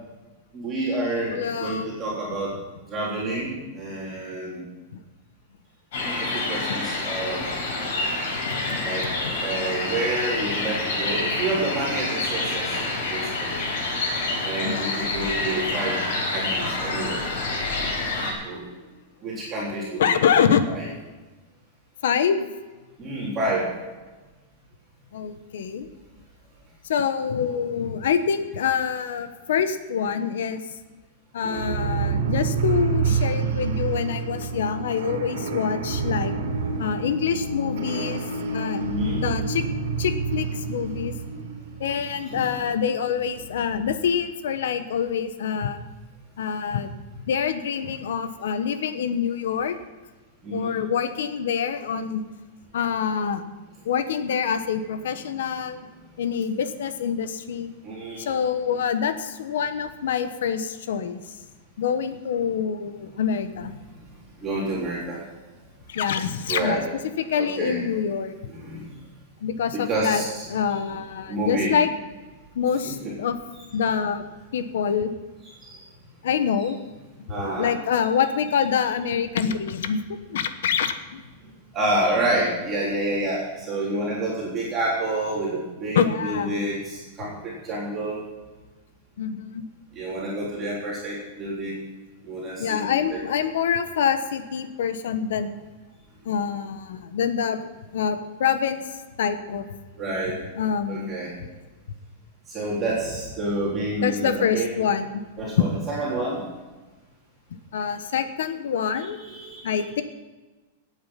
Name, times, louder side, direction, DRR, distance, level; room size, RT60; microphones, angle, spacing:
voice 1, 0.5-2.5 2.9-4.6 6.0-7.5 8.8-9.1 9.4-12.9 13.1-13.6 14.4-16.0 16.3-17.3 18.4-18.7 19.2-20.2 20.7-20.8 23.0-23.7 38.7-39.2 42.3-42.4 50.4-50.8 57.8-58.3 64.4-65.2 66.5-66.8 67.3-67.8 68.5-68.9 69.7-70.4 71.3-71.7 73.0-73.1 75.6-75.8 77.3-77.7 81.7-88.3 89.9-91.9 92.2-93.2 100.0-100.4 100.9-101.4 102.5-104.7 105.4-106.4 109.2-109.8, right 2 dB, 15° right, -7 dB, 3.7 m, -28 dB
voice 2, 1.3-1.9 8.3-8.8 9.2-9.4 14.6-15.0 20.0-20.6 22.0-22.5 25.1-25.9 26.8-30.6 31.3-36.4 36.8-38.2 38.5-39.6 40.0-41.1 41.8-45.8 46.4-46.9 47.3-49.7 50.5-52.2 52.7-53.4 53.8-55.8 56.2-57.7 58.2-61.3 61.8-63.7 65.9-66.8 67.2-68.3 69.4-70.2 70.5-71.9 72.5-73.4 73.7-74.2 74.5-75.1 76.2-76.8 77.6-80.0 80.3-81.2 85.9-86.6 89.2-89.6 92.6-95.6 96.2-97.6 97.9-99.7 100.5-101.2 104.0-105.2 105.6-105.7 107.7-109.2 109.6-110.0, left 7 dB, 75° left, 10 dB, 1.2 m, -26 dB
sound 1, 5.9-18.3, left 2 dB, 60° left, 5.3 m, -27 dB
sound 2, 31.4-44.0, right 5 dB, 70° right, 2.6 m, -28 dB
17.5 x 8.8 x 5.9 m, 1.2 s
supercardioid pair, 175°, 0 cm